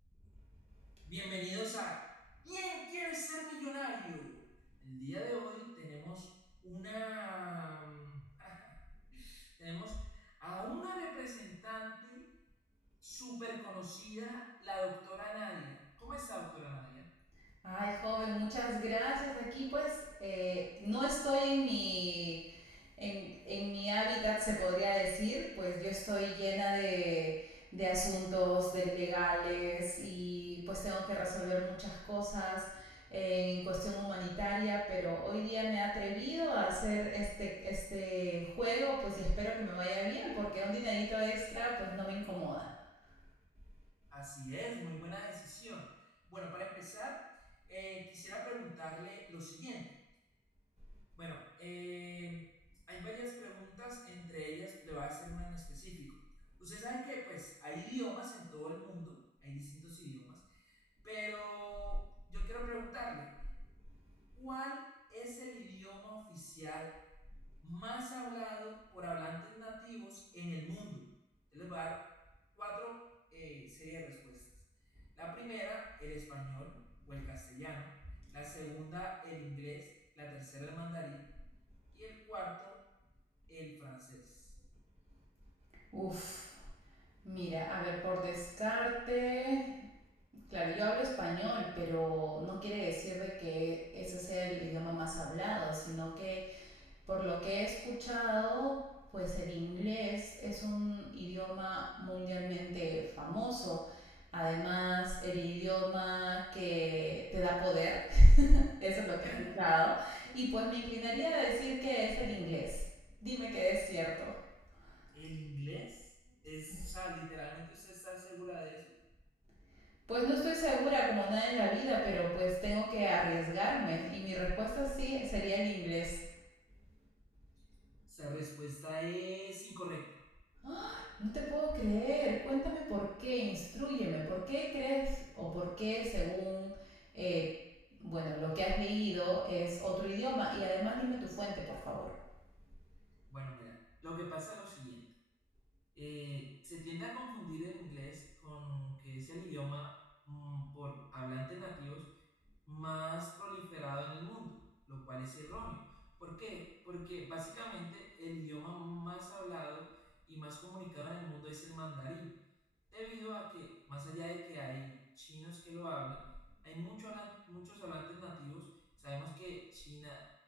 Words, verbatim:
Bienvenidos a ¿Quién quiere ser millonario? El día de hoy tenemos una... tenemos a una representante súper conocida, la doctora Nadia. ¿Cómo está, doctora Nadia? Ay, joven, muchas gracias. Aquí pues eh, no estoy en mi, en, en mi hábitat, se podría decir, pues yo estoy llena de, de asuntos de legales y pues tengo que resolver muchas cosas eh, en cuestión humanitaria, pero hoy día me he atrevido a hacer este, este juego, pues y espero que me vaya bien, porque un dinerito extra pues no me incomoda. Así es, muy buena decisión. Bueno, para empezar, eh, quisiera preguntarle lo siguiente. Bueno, eh, hay varias preguntas, entre ellas le voy a hacer una en específico. Ustedes saben que pues hay idiomas en todo el mundo, hay distintos idiomas, pero yo quiero preguntarle, ¿cuál es el idioma oficial más hablado por hablantes nativos en el mundo? Yo les voy a dar cuatro eh, series de respuestas. La primera, el español o el castellano. La segunda, el inglés. La tercera, el mandarín. Y el cuarto, el francés. Uf, mira, a ver, por descarte, claro, yo hablo español, pero no quiere decir de que ese sea el idioma más hablado, sino que por lo que he escuchado, pues el inglés es un idioma mundialmente famoso. Además, el idioma que te da poder, eso es lo que he escuchado, y pues me inclinaría a decir que es el inglés. Dime que es cierto. ¿El inglés? Es, o sea, literalmente usted está segura de eso. Pues no estoy segura como nada en la vida, pero pues tengo que arriesgarme, y mi respuesta sí sería el inglés. Esa respuesta es incorrecta. No te puedo creer, cuéntame por qué, instrúyeme, ¿por qué crees o por qué según eh, bueno, lo que has leído es otro idioma? Y además dime tu fuente, por favor. Bueno, mira, lo que pasa es lo siguiente, eh, se tiende a confundir el inglés con que es el idioma mm, por hablantes nativos más proliferado en el mundo, lo cual es erróneo. ¿Por qué? Porque básicamente el idioma más hablado y más comunicado en el mundo es el mandarín, debido a que, más allá de que hay chinos que lo hablan, hay mucho, muchos hablantes nativos. Sabemos que China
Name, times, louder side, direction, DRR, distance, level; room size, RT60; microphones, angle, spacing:
voice 1, 1.0-2.0 2.4-4.5 4.8-6.3 6.6-8.7 9.1-12.3 13.0-17.1 44.1-45.9 46.3-47.2 47.7-49.9 51.2-52.5 52.9-56.1 56.6-60.8 61.0-62.0 62.3-63.3 64.4-64.8 65.1-66.9 67.6-71.0 71.5-72.0 72.6-72.9 73.3-74.4 75.2-76.8 77.1-77.9 78.3-79.9 80.2-81.2 81.9-82.8 83.5-84.5 109.2-109.5 115.1-116.1 116.4-118.9 128.1-130.2 143.3-143.7 144.0-145.0 146.0-149.9 150.3-152.1 152.7-154.6 154.9-162.3 162.9-166.2 166.6-168.7 169.0-170.2, equal, 20° left, -8 dB, 0.9 m, -46 dB
voice 2, 17.6-42.7 85.9-86.6 87.2-89.9 90.3-98.8 99.1-109.3 109.5-112.8 113.2-114.4 114.8-115.0 120.1-126.2 130.6-137.5 138.0-142.1, equal, 35° right, -8 dB, 0.8 m, -35 dB
2.4 x 2.1 x 2.7 m, 0.93 s
wide cardioid pair, 50°, 18 cm